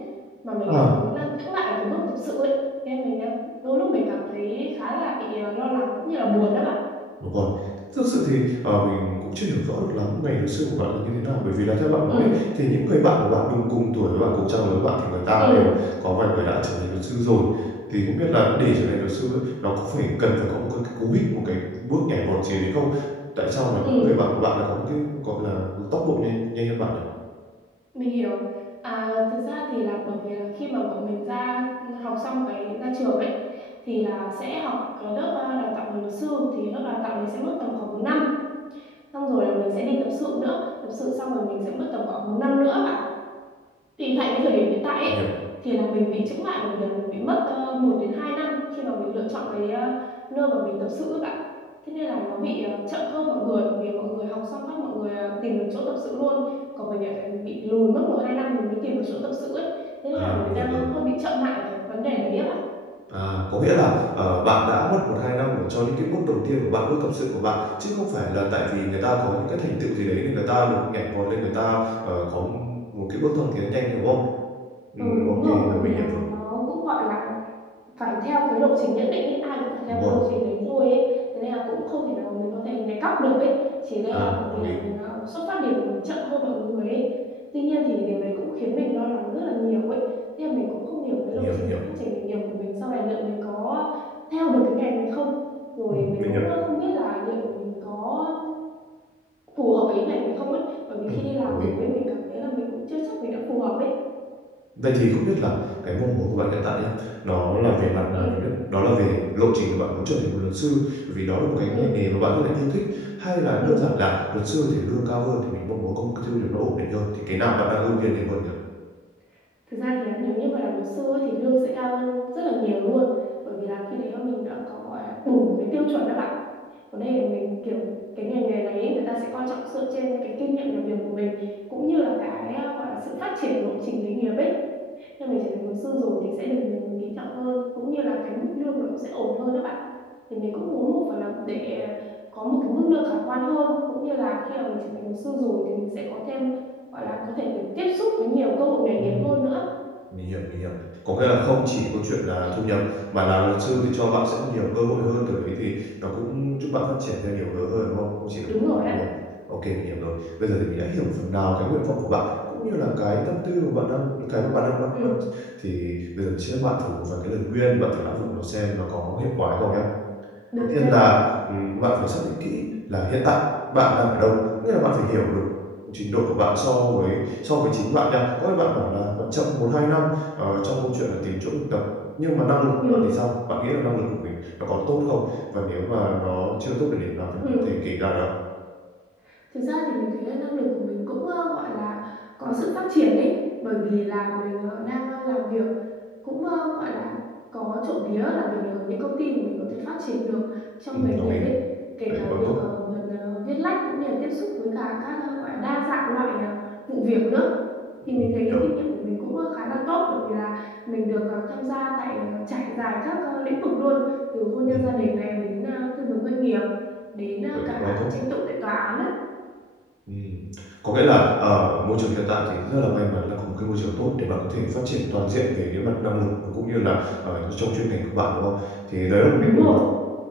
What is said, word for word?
mà mình Ờ. đang cũng lại ở cái bước thực sự ấy, nên mình đang đôi lúc mình cảm thấy khá là bị, ờ, lo lắng cũng như là buồn đó bạn. Đúng rồi. Thực sự thì, ờ, mình cũng chưa hiểu rõ được lắm ngày hồi xưa của bạn là như thế nào, bởi vì là theo bạn nói ấy, Ừm, thì những người bạn của bạn cùng cùng tuổi với bạn, cùng trang lứa với bạn thì người ta đều ừm, có vài người đã trở thành luật sư rồi. Thì không biết là để trở thành luật sư ấy, nó có phải cần phải có một cái cú hích, một cái bước nhảy vọt gì đấy không? Tại sao là những ừm. người bạn của bạn lại có một cái, gọi là, tốc độ nhanh nhanh hơn bạn nhỉ? Mình hiểu. À, thực ra thì là bởi vì là khi mà bọn mình ra, học xong cái ra trường ấy, thì là sẽ học cái lớp, a, đào tạo nghề luật sư, thì lớp đào tạo đấy sẽ mất tầm khoảng một năm. Xong rồi là mình sẽ đi tập sự nữa, tập sự xong rồi mình sẽ mất tầm khoảng một năm nữa bạn. Thì tại cái thời điểm hiện tại Mình ấy, hiểu. thì là mình bị chững lại bởi vì là mình bị mất, ơ, một đến hai năm khi mà mình lựa chọn cái, a, nơi mà mình tập sự ấy bạn. Thế nên là nó bị, ờ, chậm hơn mọi người, bởi vì mọi người học xong phát mọi người, ờ, tìm được chỗ tập sự luôn, còn mình lại phải bị lùi mất một hai năm mình mới tìm được chỗ tập sự ấy. Thế nên là À, mình mình hiểu rồi. đang hơi bị chậm lại ở cái vấn đề đấy á bạn. À, có nghĩa là, ờ, bạn đã mất một hai năm để cho những cái bước đầu tiên của bạn, bước tập sự của bạn, chứ không phải là tại vì người ta có những cái thành tựu gì đấy nên người ta được nhảy vọt lên, người ta, ờ, có một cái bước thăng tiến nhanh, đúng không? Ừm, Ừ, ô đúng kê, rồi, bởi vì mình hiểu là rồi. nó cũng, gọi là, phải theo cái lộ trình nhất định ấy, ai cũng phải theo Đúng cái rồi. lộ trình đấy thôi ấy. Thế nên là cũng không thể nào mà mình có thể nhảy cóc được ấy, chỉ đây là À, bởi vì đồng là ý. mình, ờ, xuất phát điểm của mình chậm hơn mọi người ấy. Tuy nhiên thì điều đấy cũng khiến mình lo lắng rất là nhiều ấy. Thế là mình cũng không hiểu cái Mình lộ hiểu, mình trình hiểu. phát triển nghề nghiệp của mình sau này liệu mình có theo được cái ngành này không? Rồi Ừm, mình mình hiểu. cũng, ơ, không biết là liệu mình có phù hợp với cái ngành này không ấy, bởi vì khi Ừm, đi làm đồng ý. rồi ấy, mình cảm thấy là mình cũng chưa chắc mình đã phù hợp ấy. Vậy thì không biết là cái mong muốn của bạn hiện tại nhá, nó là về mặt nào nhiều Ừm, nhất? Đó là về lộ trình của bạn muốn trở thành một luật sư, bởi vì đó là một cái ngành ừm, nghề mà bạn rất là yêu thích, hay là đơn ừm. giản là luật sư thì lương cao hơn thì mình mong muốn có một cái thu nhập nó ổn định hơn, thì cái nào bạn đang ưu tiên nhiều hơn nhỉ? Thực ra thì là nếu như mà làm luật sư ấy thì lương sẽ cao hơn rất là nhiều luôn, bởi vì là khi đấy mà mình đã có, gọi là, đủ cái tiêu chuẩn đó bạn. Ở đây là mình, kiểu, cái ngành nghề này ấy, người ta sẽ coi trọng dựa trên cái kinh nghiệm làm việc của mình, cũng như là cái, a, gọi là, sự phát triển lộ trình nghề nghiệp ấy. Khi mình trở thành luật sư rồi thì sẽ được nhiều người kính trọng hơn, cũng như là cái mức lương nó cũng sẽ ổn hơn đó bạn. Thì mình cũng muốn một phần là để có một cái mức lương khả quan hơn, cũng như là khi mà mình trở thành luật sư rồi thì mình sẽ có thêm, gọi là, có thể được tiếp xúc với nhiều cơ hội nghề nghiệp Ừm. hơn nữa. Mình hiểu, mình hiểu. Có nghĩa là không chỉ câu chuyện là thu nhập, mà là luật sư thì cho bạn sẽ nhiều cơ hội hơn, từ đấy thì nó cũng giúp bạn phát triển theo nhiều hướng hơn, đúng không? Không chỉ là Đúng rồi thu á. nhập. OK, mình hiểu rồi. Bây giờ thì mình đã hiểu phần nào cái nguyện vọng của bạn, cũng như là cái tâm tư của bạn đang cái mà bạn đang băn khoăn. Ừm, Thì bây giờ mình sẽ cho bạn thử một vài cái lời khuyên, bạn thử áp dụng nó xem nó có hiệu quả hay không nhá. Đầu được tiên nha. là, ừm, bạn phải xác định kỹ là hiện tại bạn đang ở đâu, nghĩa là bạn phải hiểu được trình độ của bạn so với so với chính bạn nha. Có thể bạn bảo là bạn chậm một hai năm, ờ, trong câu chuyện là tìm chỗ thực tập, nhưng mà năng lực của bạn thì Ừm, sao? Bạn nghĩ là năng lực của mình nó có tốt không? Và nếu mà nó chưa tốt đến điểm nào thì bạn có ừm. thể kể ra được. Thực ra thì mình thấy là năng lực của mình cũng, ơ, gọi là, có sự phát triển ấy, bởi vì là mình, ờ, đang, ơ, làm việc cũng, ơ, gọi là, có trộm vía là mình ở những công ty mà mình có thể phát triển được trong Ừm, nghề đồng nghiệp ý. ấy. Kể Vậy cả quá việc, tốt. ờ, việc, ờ, viết lách cũng như là tiếp xúc với cả các, ơ, gọi là, đa dạng loại, ờ, vụ việc nữa. Thì mình Ừm, thấy cái hiểu. kinh nghiệm của mình cũng, ơ, khá là tốt, bởi vì là mình được, ờ, tham gia tại, ờ, trải dài các, ơ, lĩnh vực luôn, từ hôn nhân gia Ừm, đình này đến, a, tư vấn doanh nghiệp, đến, a, vậy thì quá cả tốt. tranh tụng tại tòa án á. Ừm, có nghĩa là, ở môi trường hiện tại thì rất là may mắn là có một cái môi trường tốt để bạn có thể phát triển toàn diện về cái mặt năng lực và cũng như là, ờ, trong chuyên ngành của bạn, đúng không? Thì đấy là một cái Đúng điều rồi.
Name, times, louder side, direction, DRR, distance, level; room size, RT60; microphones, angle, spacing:
voice 1, 0.4-2.5 2.8-3.4 3.6-6.7 12.1-12.3 15.4-15.6 23.8-24.1 27.9-28.4 28.8-33.3 33.5-38.3 38.8-43.0 44.0-45.1 45.6-50.0 50.3-51.3 51.9-56.4 56.8-59.7 60.0-62.5 75.0-77.3 78.0-81.0 81.3-83.6 83.9-87.0 87.5-90.0 90.4-93.9 94.3-95.4 95.8-98.5 99.6-100.6 100.9-103.9 111.7-111.9 113.6-113.8 119.7-123.1 123.4-126.3 126.9-131.3 131.7-134.6 135.2-139.7 140.3-141.9 142.3-146.5 146.9-149.7 158.5-159.0 164.9-165.1 170.5-171.0 182.8-183.0 187.4-187.7 189.5-193.4 193.6-195.7 196.2-197.2 197.5-201.5 202.0-206.5 206.9-207.5 208.1-214.0 214.3-216.6 217.1-219.1 229.4-229.8, equal, 5° right, -9 dB, 1.0 m, -25 dB
voice 2, 7.9-12.3 12.6-15.7 16.0-23.1 23.4-27.0 45.1-45.3 60.1-60.8 63.1-74.2 74.9-76.2 79.9-80.1 84.1-84.8 91.4-91.8 95.9-96.4 101.1-101.2 101.5-101.7 104.8-105.5 105.8-118.5 149.0-149.3 150.1-150.7 151.0-158.5 158.9-159.0 159.5-160.1 160.4-165.1 165.6-169.8 170.7-171.1 171.5-172.6 172.9-173.4 173.7-174.3 174.6-175.4 175.9-181.8 182.2-184.4 184.7-188.3 200.9-201.4 202.1-202.5 208.1-208.6 214.7-214.8 217.5-218.1 220.1-220.4 220.8-229.8, equal, 80° right, -4 dB, 1.0 m, -23 dB
3.7 x 3.3 x 2.7 m, 1.5 s
head